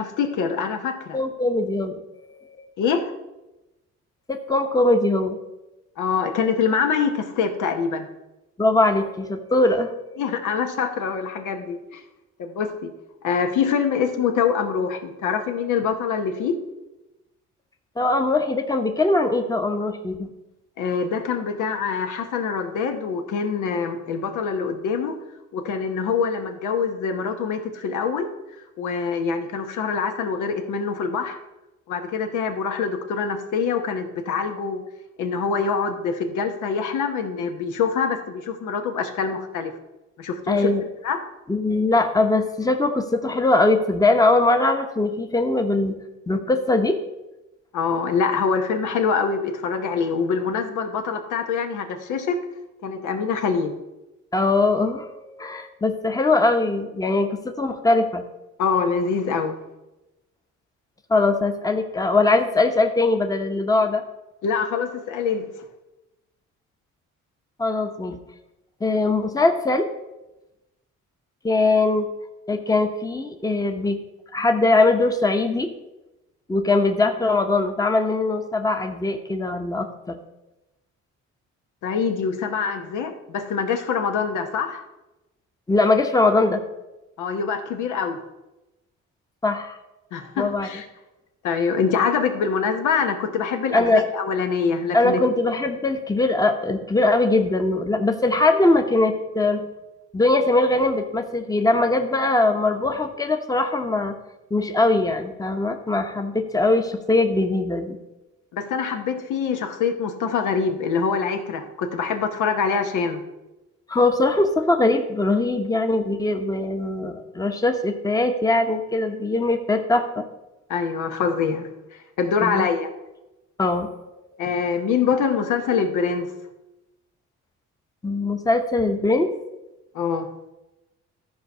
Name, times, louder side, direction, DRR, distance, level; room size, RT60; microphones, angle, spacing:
voice 1, 0.0-1.2 2.8-3.1 6.0-8.1 10.2-12.0 12.4-12.9 13.2-16.5 20.8-25.2 25.5-28.3 28.8-31.4 31.9-34.8 35.2-39.7 40.2-40.7 41.0-41.2 47.7-52.4 52.8-53.7 58.6-59.6 64.4-65.5 81.8-84.8 87.2-88.2 90.1-90.8 91.4-95.2 108.5-113.2 120.7-122.9 124.4-126.3 129.9-130.3, left 6 dB, 80° left, 6 dB, 1.0 m, -24 dB
voice 2, 1.1-2.7 4.3-5.4 8.6-10.2 10.5-10.6 18.0-20.3 40.5-40.8 41.5-46.0 46.3-47.0 54.3-58.2 61.1-64.0 67.6-68.2 68.8-69.8 71.4-72.1 72.5-74.0 74.3-75.7 76.5-80.2 85.7-86.6 89.4-89.8 90.4-90.7 93.7-94.0 94.9-99.6 100.1-104.1 104.5-108.0 113.9-120.2 122.4-122.7 123.6-124.0 128.0-129.3, left 2 dB, 10° left, 6 dB, 0.9 m, -21 dB
13.0 x 4.6 x 5.4 m, 1.0 s
cardioid pair, 90°, 30 cm